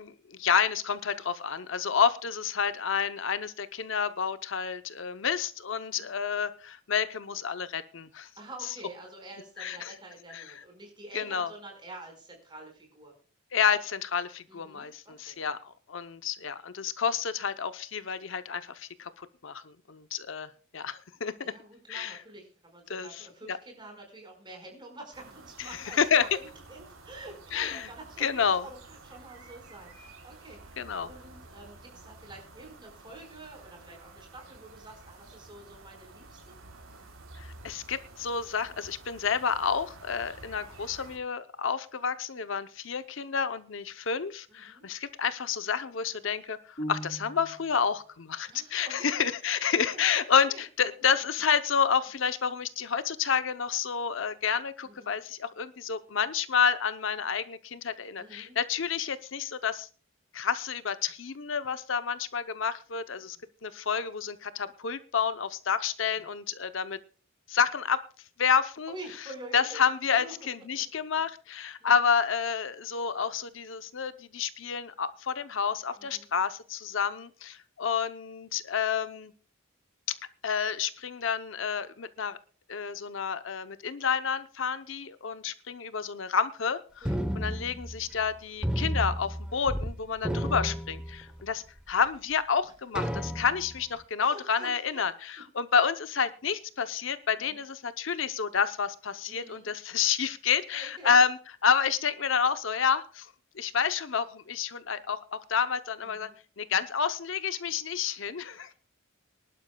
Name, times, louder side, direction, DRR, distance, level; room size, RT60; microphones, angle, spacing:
voice 1, 0.0-8.3 9.6-9.9 10.3-10.5 11.1-11.5 13.5-15.6 15.9-19.6 19.9-21.3 21.9-22.2 22.9-23.6 25.7-26.2 27.5-27.9 28.2-28.6 30.8-31.1 37.4-46.6 46.9-59.9 60.3-63.4 63.6-67.0 67.5-68.0 68.4-69.0 69.5-79.3 80.1-80.2 80.4-82.4 82.7-87.1 87.3-103.3 103.6-106.3 106.6-108.7, left 6 dB, 65° left, 12 dB, 0.7 m, -29 dB
voice 2, 8.4-13.1 14.5-15.4 21.4-36.5 44.5-44.8 48.5-49.1 49.9-50.2 50.5-50.6 54.8-55.2 58.2-58.6 63.2-63.3 68.9-69.8 70.2-70.3 71.8-71.9 76.0-76.3 87.0-87.2 87.6-87.8 91.2-91.4 94.2-95.0 97.5-97.6 99.3-99.7 100.7-101.1 106.0-106.4, right 2 dB, 20° right, 2 dB, 4.7 m, -47 dB
sound 1, 25.1-41.2, right 2 dB, 85° right, 3.2 m, -51 dB
sound 2, 46.8-47.8, equal, 40° left, 3.1 m, -38 dB
sound 3, 87.1-88.3 88.6-89.9 90.2-91.5 92.1-92.2 93.0-93.8, equal, 5° right, 0.8 m, -32 dB
24.0 x 11.5 x 2.3 m, 0.38 s
head